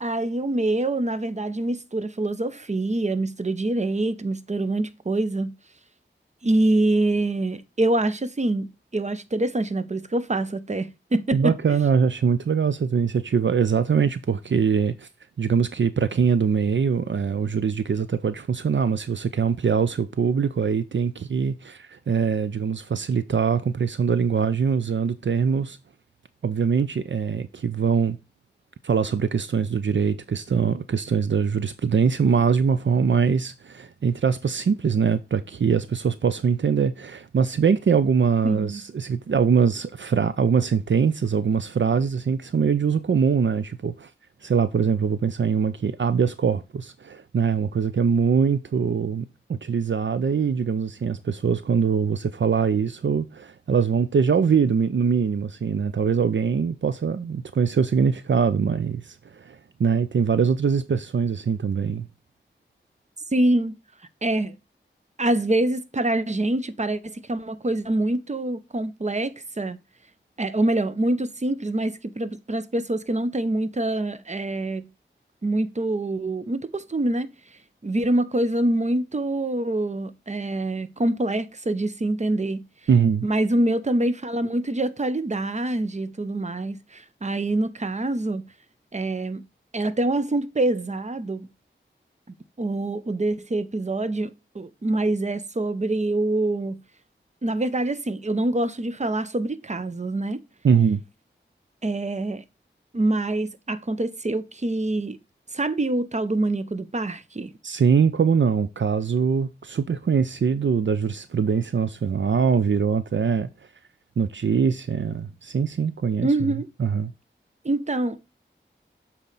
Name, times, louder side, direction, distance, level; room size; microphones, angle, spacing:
voice 1, 0.0-5.5 6.4-11.5 38.4-38.8 63.3-63.7 64.2-64.6 65.2-69.8 70.4-74.9 75.4-77.3 77.8-82.6 83.2-88.5 88.9-89.4 89.7-91.5 92.6-96.8 97.4-100.4 101.8-102.4 102.9-105.2 105.5-107.5 116.2-116.7 117.6-118.2, right 2 dB, 35° right, 0.7 m, -25 dB
voice 2, 11.3-15.1 15.4-25.8 26.4-28.2 28.8-44.1 44.4-62.1 82.9-83.2 100.6-101.0 107.6-113.5 114.2-116.3 116.8-117.1, right 6 dB, 70° right, 0.5 m, -23 dB
7.0 x 4.3 x 3.9 m
wide cardioid pair, 45°, 20 cm